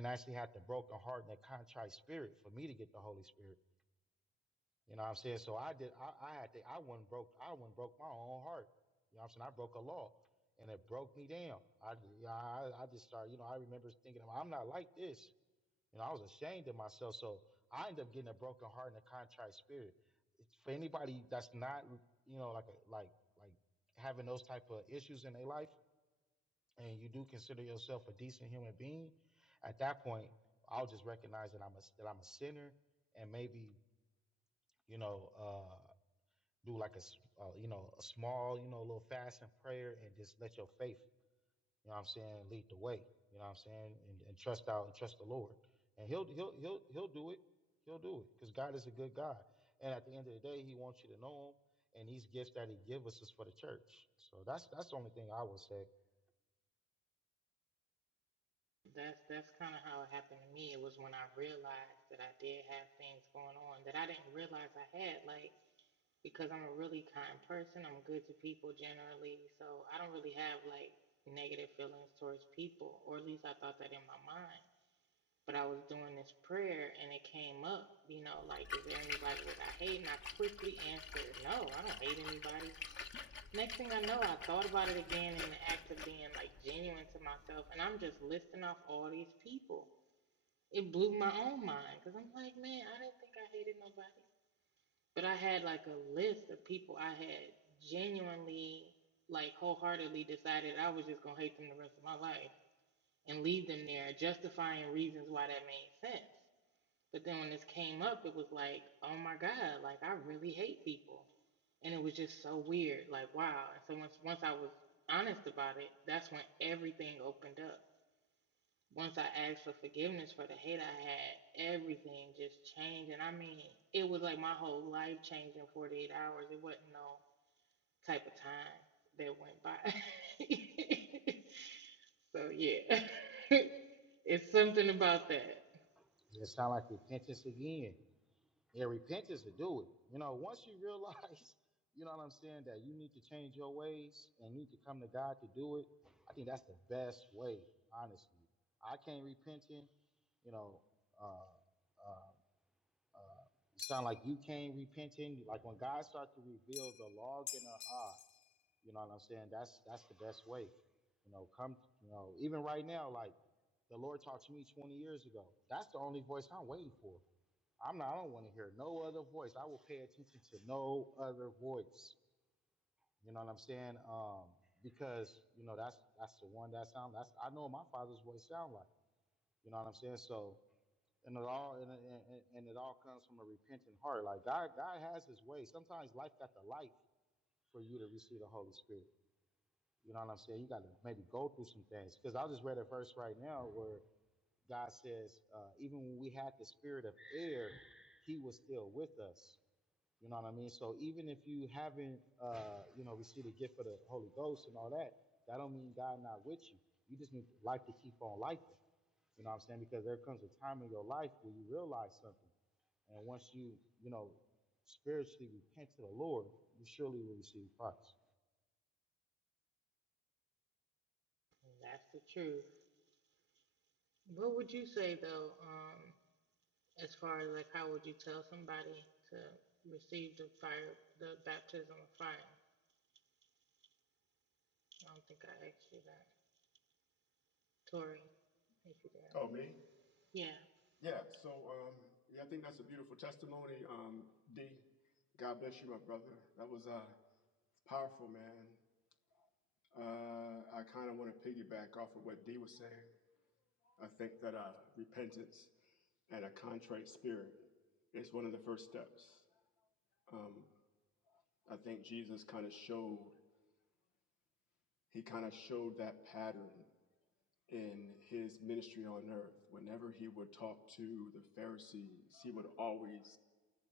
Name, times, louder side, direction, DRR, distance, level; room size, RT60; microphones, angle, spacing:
voice 1, 0.0-3.5 4.9-8.7 9.1-10.1 10.6-15.3 15.9-17.4 17.7-19.9 20.6-22.0 22.3-23.1 23.4-23.6 24.0-25.7 26.8-29.1 29.4-30.3 30.7-32.7 33.1-33.8 34.9-35.9 36.6-41.0 41.8-43.0 43.3-45.5 46.0-47.4 47.9-49.4 49.8-51.5 51.9-55.9 136.3-138.0 138.7-141.5 141.9-147.6 147.9-148.3 148.8-149.9 150.4-150.8 151.2-151.6 152.0-152.3 153.1-153.5 153.8-158.2 158.8-160.7 161.3-161.8 162.0-163.3 163.9-167.2 167.8-172.1 173.2-174.5 174.8-178.9 179.6-180.5 181.2-186.9 187.7-189.1 190.0-194.0 194.7-199.6 200.2-205.1 205.5-206.8 207.1-208.6 209.4-212.3 213.1-214.3 214.9-218.1, right 1 dB, ahead, 10 dB, 0.8 m, -49 dB
voice 2, 58.8-65.5 66.3-70.9 71.3-74.6 75.5-82.8 83.5-89.9 90.7-94.1 95.2-97.5 97.8-98.9 99.3-102.5 103.2-106.3 107.1-111.2 111.8-114.7 115.1-117.8 118.9-127.2 128.0-128.8 129.1-133.8 134.2-135.6 221.6-222.6 224.3-226.1 227.0-229.0 229.3-232.5 234.9-236.3 237.9-238.3 238.8-239.3 240.3-240.7, right 7 dB, 45° right, 10 dB, 0.9 m, -43 dB
Splash splatter, 78.4-88.3, left 5 dB, 40° left, 1.1 m, -49 dB
sound 1, 153.8-154.3 156.7-157.1 157.5-158.4, left 11 dB, 70° left, 0.8 m, -49 dB
voice 3, 239.2-239.8 241.0-244.8 245.4-247.1 247.9-248.7 249.4-249.5 249.9-253.1 253.8-255.7 256.3-257.7 258.1-259.4 260.3-260.6 261.3-261.4 261.7-263.3 265.1-266.8 267.7-273.4, left 6 dB, 85° left, 5 dB, 1.4 m, -49 dB
30.0 x 17.0 x 9.5 m, 1.3 s
cardioid pair, 90°, 30 cm